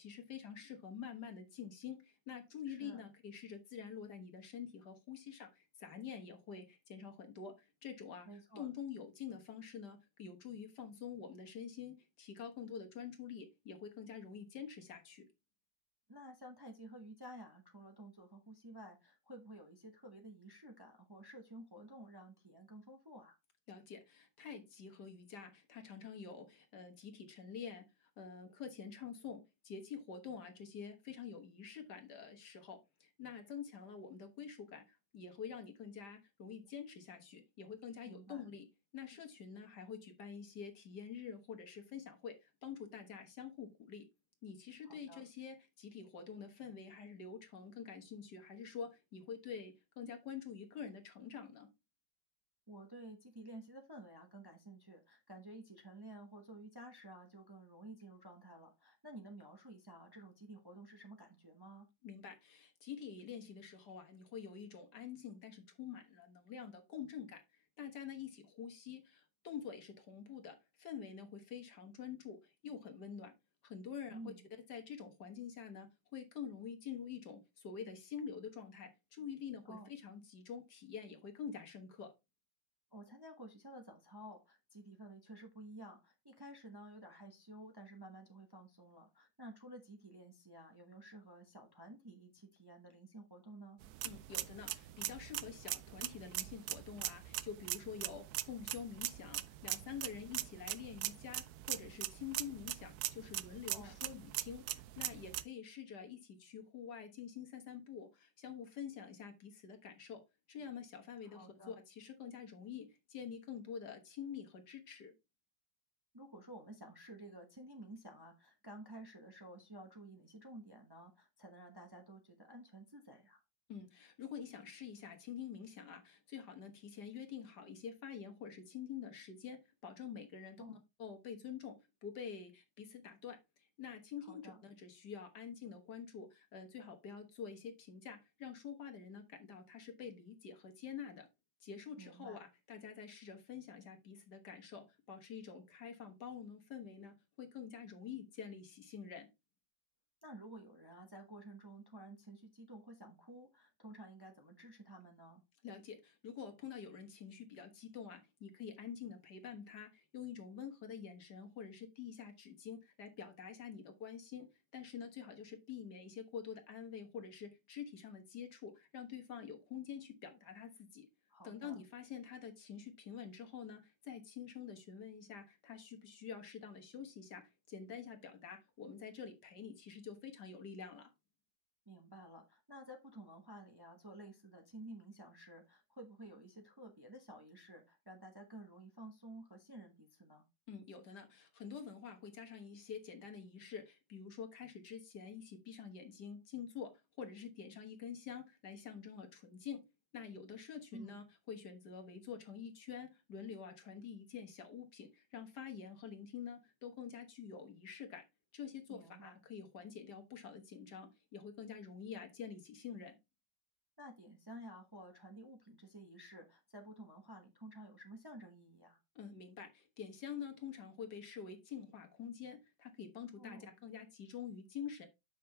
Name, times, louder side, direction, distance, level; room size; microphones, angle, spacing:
voice 1, 0.0-8.3 8.5-15.3 23.7-38.7 38.9-44.0 44.4-51.7 62.0-67.4 67.8-73.3 73.6-74.3 74.7-82.1 94.0-110.2 110.5-115.1 123.7-131.8 132.0-133.4 133.8-141.3 141.6-149.3 155.6-164.5 164.7-171.1 171.4-181.1 190.7-196.9 197.2-199.8 200.1-208.2 208.5-213.2 219.2-225.1, left 7 dB, 65° left, 1.8 m, -47 dB
voice 2, 2.7-3.0 8.2-8.7 16.1-23.3 38.0-38.4 44.8-45.2 52.7-61.9 74.1-74.5 79.6-79.9 82.9-93.8 103.7-104.0 111.2-111.8 116.1-123.4 130.6-130.8 134.2-134.6 142.0-142.4 150.2-155.4 171.3-171.8 181.9-190.4 200.9-201.2 208.9-209.4 214.0-219.0 223.4-223.7, right 1 dB, 15° right, 0.9 m, -53 dB
sound 1, 93.8-105.4, right 14 dB, 70° right, 0.9 m, -41 dB
7.2 x 5.8 x 3.4 m
omnidirectional pair, 2.0 m